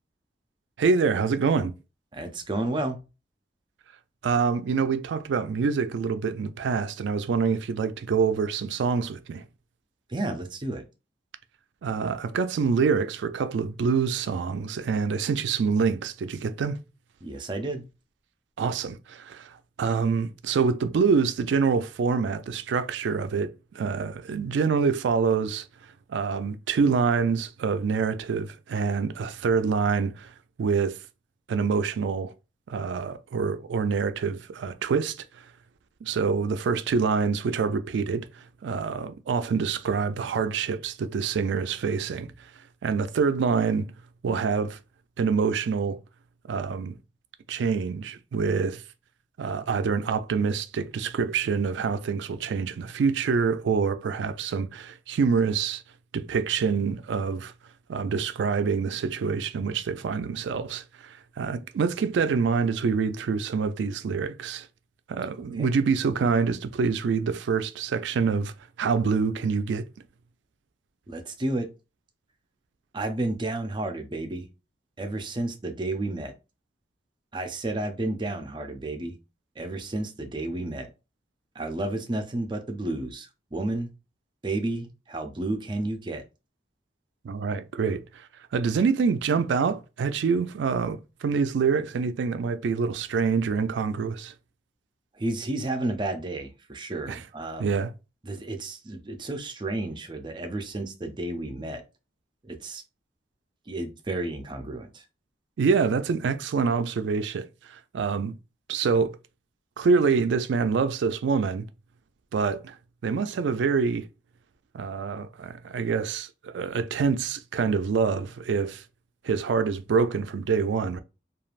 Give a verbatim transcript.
Hey there, how's it going? It's going well. Um, you know, we talked about music a little bit in the past, and I was wondering if you'd like to go over some songs with me. Yeah, let's do it. Uh, I've got some lyrics for a couple of blues songs, and I sent you some links. Did you get them? Yes, I did. Awesome. Um, so with the blues, the general format, the structure of it, uh, generally follows um, two lines of narrative and a third line with an emotional uh, or or narrative uh, twist. So the first two lines, which are repeated, uh, often describe the hardships that the singer is facing. And the third line will have an emotional um, change with uh, either an optimistic description of how things will change in the future, or perhaps some humorous depiction of um, describing the situation in which they find themselves. Uh, let's keep that in mind as we read through some of these lyrics. Uh, Okay. would you be so kind as to please read the first section of How Blue Can You Get? Let's do it. I've been downhearted, baby, ever since the day we met. I said I've been downhearted, baby, ever since the day we met. Our love is nothing but the blues. Woman, baby, how blue can you get? All right, great. Uh, does anything jump out at you uh, from these lyrics? Anything that might be a little strange or incongruous? He's he's having a bad day for sure. Um, Yeah. th- it's it's so strange for the ever since the day we met. It's it's very incongruent. Yeah, that's an excellent observation. Um, so clearly, this man loves this woman, but they must have a very, uh, I I guess, a a tense kind of love if his heart is broken from day one.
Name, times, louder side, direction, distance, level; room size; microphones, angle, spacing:
voice 1, 0.8-1.7 4.2-9.4 11.8-16.8 18.6-19.5 19.8-25.7 26.1-30.3 30.6-31.0 31.5-32.3 32.7-35.2 36.0-38.3 38.6-42.3 42.8-43.9 44.2-44.8 45.2-46.0 46.5-46.9 47.5-48.8 49.4-55.8 56.1-57.5 57.9-64.7 65.1-68.5 68.8-69.8 87.2-88.0 88.5-94.3 97.1-97.2 97.6-97.9 105.6-108.4 108.7-109.1 109.8-111.7 112.3-112.7 113.0-114.1 114.7-118.8 119.2-121.0, right 5 dB, 90° right, 0.4 m, -26 dB
voice 2, 2.1-3.0 10.1-10.8 17.2-17.8 65.6-65.7 71.1-71.7 72.9-74.5 75.0-76.3 77.3-79.1 79.6-80.9 81.6-83.9 84.4-86.2 95.1-97.8 98.2-101.8 102.5-102.8 103.7-105.0, right 2 dB, 25° right, 0.5 m, -31 dB
3.1 x 2.4 x 2.4 m
head